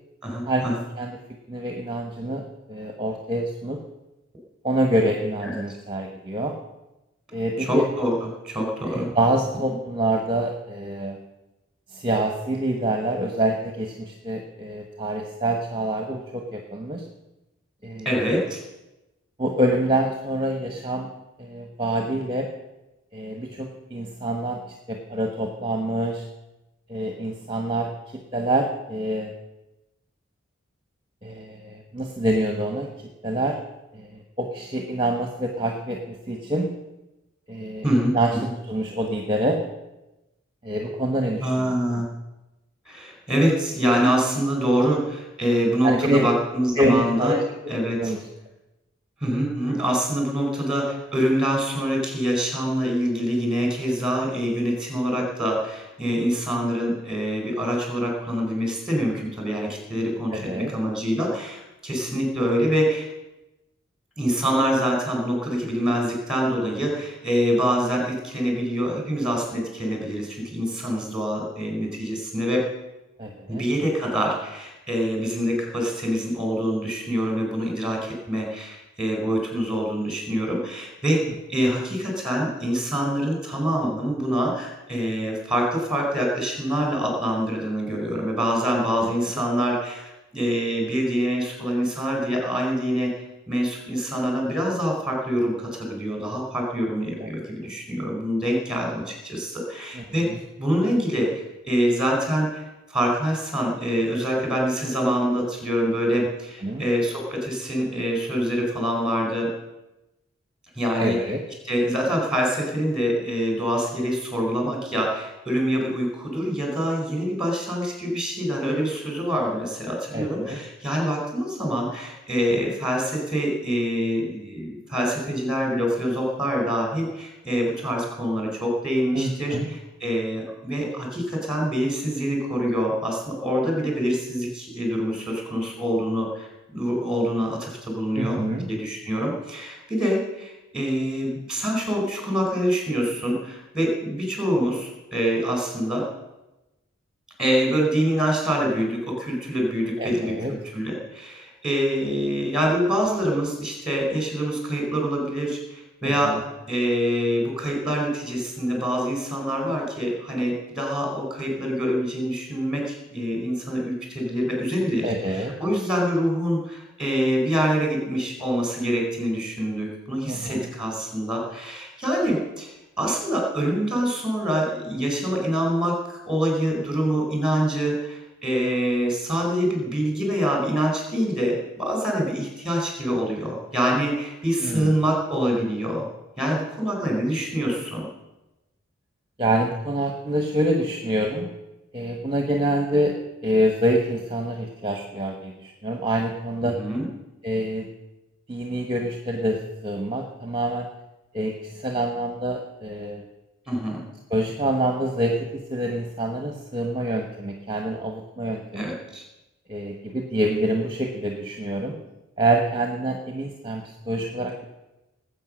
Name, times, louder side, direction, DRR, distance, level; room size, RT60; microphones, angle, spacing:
voice 1, 0.2-0.8 5.4-5.6 7.6-8.1 8.4-9.1 18.0-18.6 37.8-38.5 41.4-42.1 42.9-47.3 47.7-48.1 49.2-63.1 64.2-72.6 73.5-81.2 81.5-93.1 93.5-100.3 100.6-109.5 110.8-111.2 111.6-138.4 138.7-146.0 147.4-150.3 150.7-186.1 186.4-188.1 196.6-197.1 203.7-204.1 208.8-209.2, equal, 5° right, 1 dB, 4.2 m, -25 dB
voice 2, 1.5-2.4 2.7-3.8 4.6-6.5 7.3-7.9 8.8-11.2 11.9-17.0 17.8-18.1 19.4-21.1 21.4-22.5 23.1-26.3 26.9-29.3 31.2-32.9 33.2-33.6 33.9-36.7 37.5-37.9 38.1-38.3 38.7-39.6 40.6-41.7 45.8-46.3 46.7-47.4 47.8-48.2 56.5-56.6 60.3-60.7 61.9-62.0 73.2-73.6 89.0-89.1 97.2-97.3 99.9-100.4 106.6-106.8 111.0-111.4 120.1-120.6 129.1-129.7 138.2-138.7 150.0-150.5 156.0-156.4 165.0-165.5 170.3-170.7 184.6-184.9 189.4-191.5 191.9-193.1 193.4-196.8 197.4-197.9 198.5-200.9 201.3-203.3 204.3-208.9 209.7-211.9 212.4-214.6, right 1 dB, 25° right, 3 dB, 1.3 m, -26 dB
19.0 x 8.3 x 6.4 m, 0.98 s
head